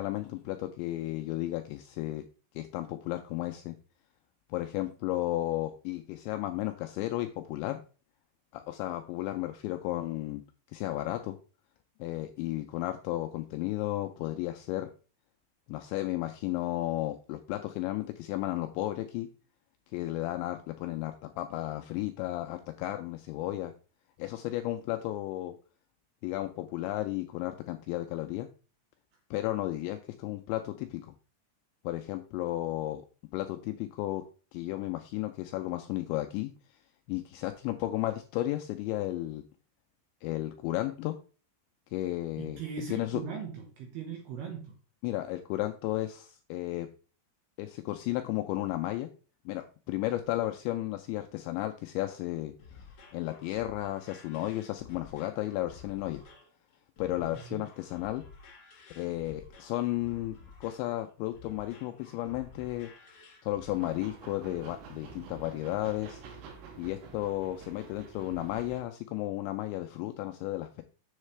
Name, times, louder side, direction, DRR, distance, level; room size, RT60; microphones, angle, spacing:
voice 1, 0.0-2.2 2.5-3.7 4.5-7.8 8.5-10.4 10.7-11.4 12.0-14.9 15.7-19.3 19.9-23.7 24.2-25.6 26.2-28.5 29.3-31.1 31.8-33.1 33.3-34.2 34.5-36.8 37.1-39.4 40.2-41.2 41.9-42.6 42.9-43.2 45.0-46.9 47.6-49.1 49.5-52.5 53.1-56.2 57.0-58.2 59.0-62.9 63.4-66.2 66.8-70.8, left 15 dB, 85° left, 6 dB, 2.6 m, -33 dB
voice 2, 42.4-44.8 57.5-57.6, right 6 dB, 75° right, 3 dB, 2.5 m, -39 dB
sound 1, 52.3-63.8, left 4 dB, 60° left, 1.5 m, -53 dB
sound 2, 63.7-68.8, right 5 dB, 90° right, 4.0 m, -48 dB
7.4 x 7.2 x 3.2 m, 0.37 s
omnidirectional pair, 5.6 m